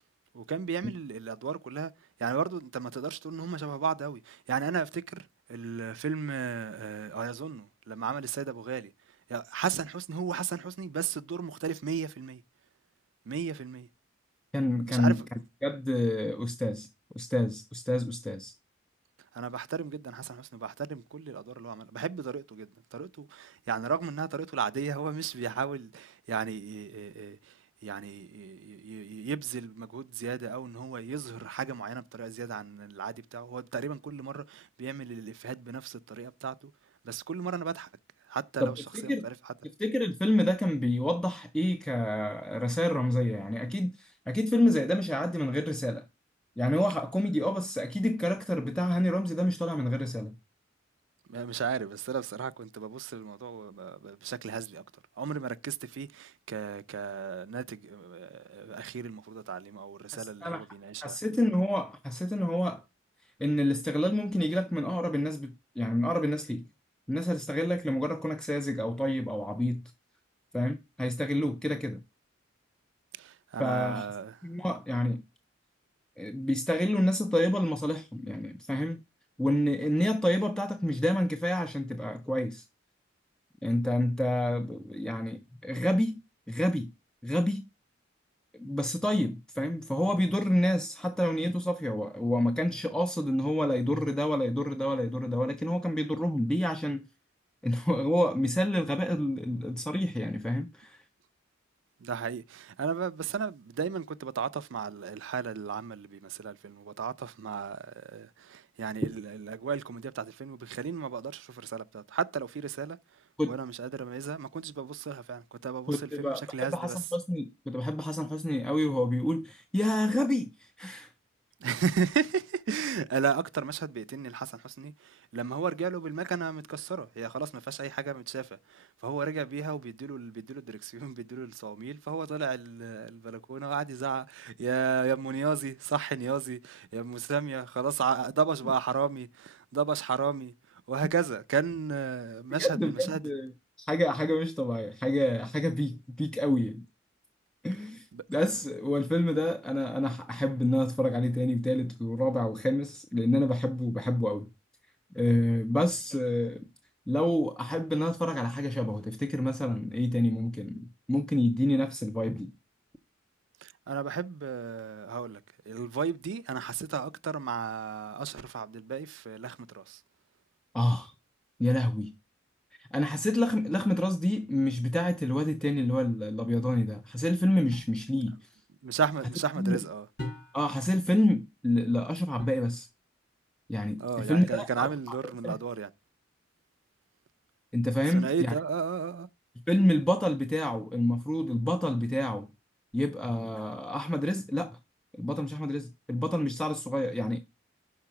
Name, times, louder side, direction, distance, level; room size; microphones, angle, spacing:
voice 1, 0.3-1.9 2.2-8.9 9.3-12.4 13.3-13.9 14.9-15.3 19.3-27.6 27.8-36.5 37.0-37.9 38.3-39.5 51.3-54.8 55.2-61.2 73.2-74.4 102.0-113.0 113.4-117.0 121.6-143.2 148.1-148.2 163.6-165.4 165.7-170.0 178.8-180.1 184.0-185.9 188.1-189.3, right 6 dB, 70° right, 0.4 m, -34 dB
voice 2, 14.5-15.1 15.6-16.9 17.2-18.5 38.6-39.3 39.8-46.0 46.6-50.3 60.1-60.6 61.0-62.8 63.4-66.6 67.1-69.8 70.5-72.0 73.6-74.1 74.4-75.2 76.2-79.0 79.4-82.6 83.6-86.2 86.5-86.9 87.2-87.6 88.6-97.0 97.6-101.0 113.4-113.5 115.9-121.1 142.6-143.5 143.8-146.8 147.6-154.5 155.1-156.7 157.1-162.5 170.7-171.1 171.6-172.1 172.9-178.4 179.6-179.8 180.5-182.9 183.7-184.9 185.4-185.6 187.7-188.5 189.7-192.5 192.9-194.8 195.2-197.4, left 1 dB, 5° left, 0.4 m, -28 dB
sound 1, 177.7-178.0 180.2-180.8 182.4-182.7 184.8-185.3, left 1 dB, 60° left, 4.1 m, -41 dB
5.7 x 4.7 x 5.9 m
head